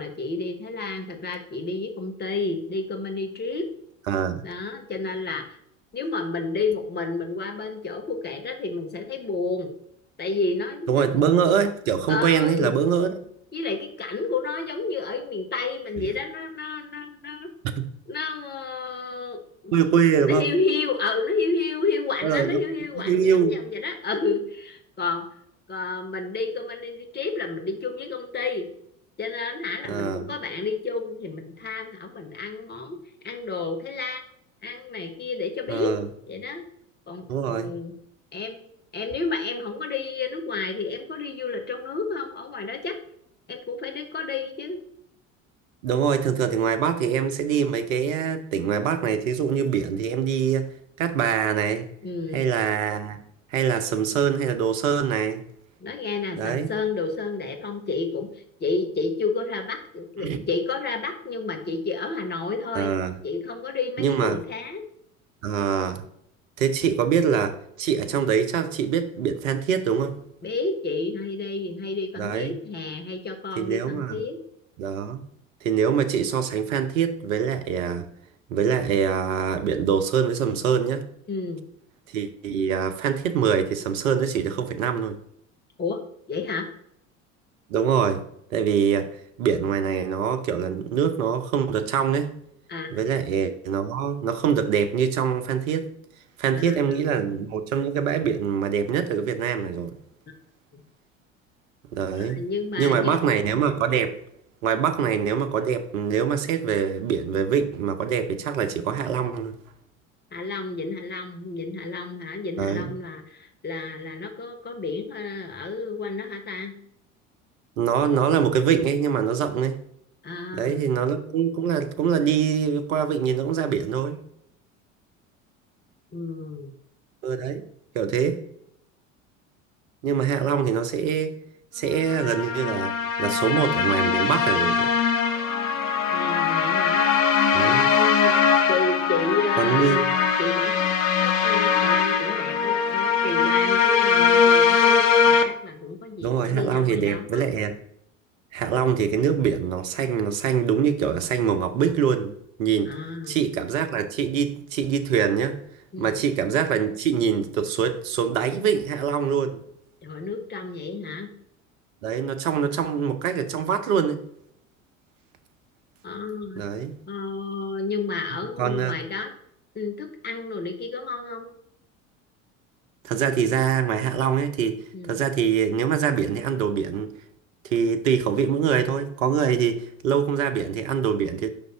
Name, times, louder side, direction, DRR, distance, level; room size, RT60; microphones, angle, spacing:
voice 1, 0.0-3.7 4.4-5.6 5.9-9.7 10.2-11.1 12.1-12.7 13.5-17.5 18.1-19.7 20.3-25.2 25.7-28.7 29.2-34.2 34.6-35.9 36.3-36.6 37.1-37.9 38.3-38.6 38.9-42.9 43.5-44.8 52.0-52.5 55.8-58.3 58.6-62.9 63.2-64.8 70.4-74.4 81.3-81.6 85.8-86.0 86.3-86.7 92.7-93.2 96.5-97.5 100.7-100.8 102.1-103.4 110.3-116.7 120.2-120.8 126.1-126.7 136.1-137.1 137.7-138.3 138.7-140.0 140.4-140.9 141.2-147.4 152.8-153.4 155.9-156.2 160.0-161.3 166.0-166.6 167.1-169.3 169.7-171.5 174.9-175.2, left 4 dB, 25° left, 5 dB, 1.2 m, -30 dB
voice 2, 4.1-4.4 10.9-13.1 16.0-16.1 17.8-17.9 19.7-20.5 22.2-22.6 23.0-23.6 29.9-30.3 35.7-36.1 37.3-37.7 45.8-50.7 51.0-51.9 52.3-53.2 53.5-55.4 56.4-56.7 60.2-60.4 62.7-63.1 64.0-64.4 65.4-66.0 66.6-70.2 72.2-72.5 73.6-74.2 74.8-75.3 75.6-78.1 78.5-81.1 82.1-85.2 87.7-88.2 88.5-89.1 89.4-92.3 92.9-95.9 96.4-100.0 101.9-102.4 102.8-104.2 104.6-109.5 112.6-112.9 117.8-119.8 120.5-124.2 127.2-127.7 127.9-128.4 130.0-131.3 131.7-134.9 137.5-137.9 139.6-140.1 146.2-147.8 148.5-152.3 152.6-152.9 153.3-155.6 156.0-159.6 162.0-164.2 166.6-167.0 168.6-169.0 173.0-174.8 175.1-177.1 177.6-181.5, right 7 dB, 75° right, 8 dB, 0.8 m, -24 dB
sound 1, 132.1-145.4, left 7 dB, 75° left, 0.8 m, -21 dB
5.2 x 3.5 x 5.7 m, 0.72 s
hypercardioid pair, 70°, 40 cm